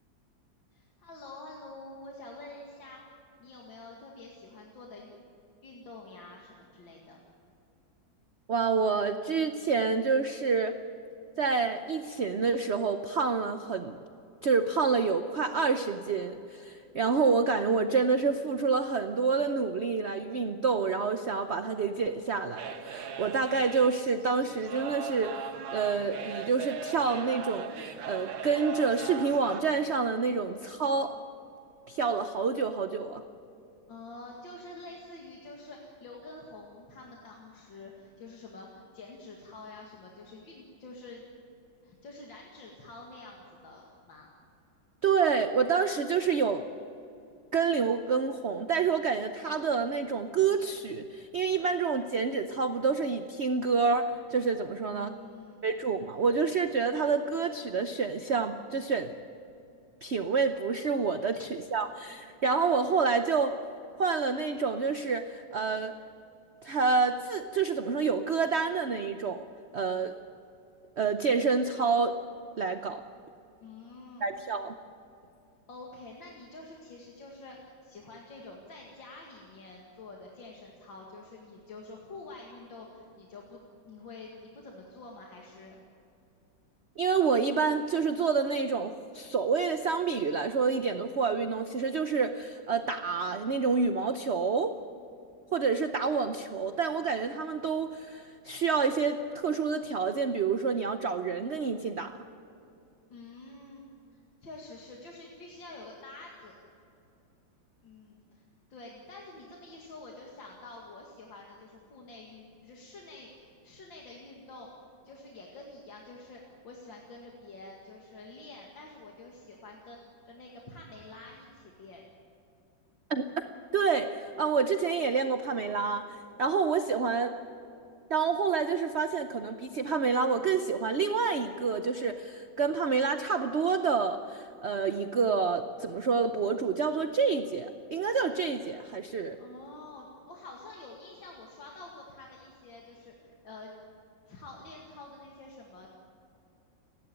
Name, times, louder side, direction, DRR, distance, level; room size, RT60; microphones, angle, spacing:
voice 1, 0.7-5.1 5.6-7.2 33.9-41.2 41.8-44.3 54.9-55.6 61.3-61.5 73.6-74.5 75.7-85.8 103.1-106.6 107.8-108.4 108.7-114.7 115.0-122.0 139.4-143.7 144.3-145.9, left 2 dB, 80° left, -1 dB, 2.8 m, -48 dB
voice 2, 8.5-10.8 11.4-14.0 14.4-31.2 31.9-33.2 45.0-46.6 47.5-55.1 55.6-59.1 60.0-63.6 64.0-65.9 66.6-69.4 69.7-70.1 71.0-72.2 72.6-73.0 74.2-74.7 87.0-94.8 95.5-102.1 123.1-123.2 123.7-127.4 128.1-139.4, right 5 dB, 55° right, 8 dB, 0.7 m, -28 dB
sound 1, 22.6-29.6, right 7 dB, 85° right, 1.8 m, -39 dB
29.5 x 11.5 x 8.9 m, 2.7 s
omnidirectional pair, 2.1 m